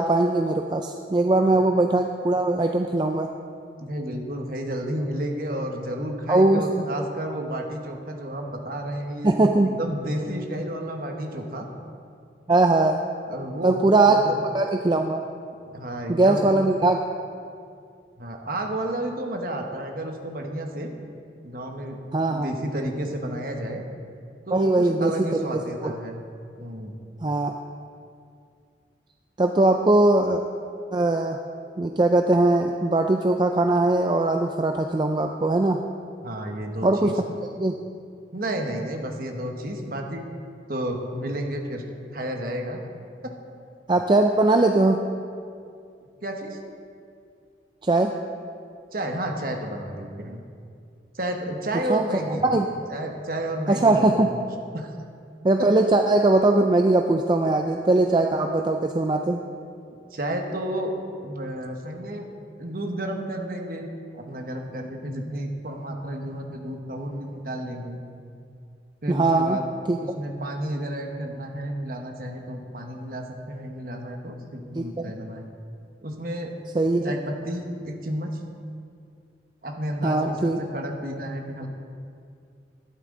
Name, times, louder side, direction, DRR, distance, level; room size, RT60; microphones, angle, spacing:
voice 1, 0.0-3.3 6.3-6.8 9.2-9.7 12.5-13.0 13.6-14.2 14.5-15.2 16.1-17.0 22.1-22.5 24.5-25.4 25.8-25.9 27.2-27.5 29.4-30.4 30.9-31.4 31.8-35.8 36.8-37.2 37.6-37.8 43.9-45.0 47.8-48.1 51.9-52.1 52.4-52.7 53.7-54.3 55.4-59.4 69.1-69.6 69.9-70.0 74.8-75.1 76.7-77.1 80.0-80.6, right 2 dB, 25° right, 4 dB, 0.3 m, -20 dB
voice 2, 3.8-9.3 9.6-11.7 13.3-14.4 15.6-16.5 18.2-20.9 21.4-22.0 22.3-23.8 24.5-26.2 26.6-26.9 36.2-37.1 38.3-40.2 40.7-41.8 42.1-42.8 43.2-43.3 46.2-46.6 48.9-50.4 51.1-52.5 52.9-54.2 54.7-54.9 55.6-55.7 60.1-60.9 61.2-62.3 62.6-63.9 64.1-68.0 69.0-69.7 70.0-75.5 76.0-76.5 77.0-78.4 79.6-81.7, right 1 dB, 50° right, 3 dB, 1.2 m, -31 dB
12.5 x 11.0 x 3.8 m, 2.4 s
head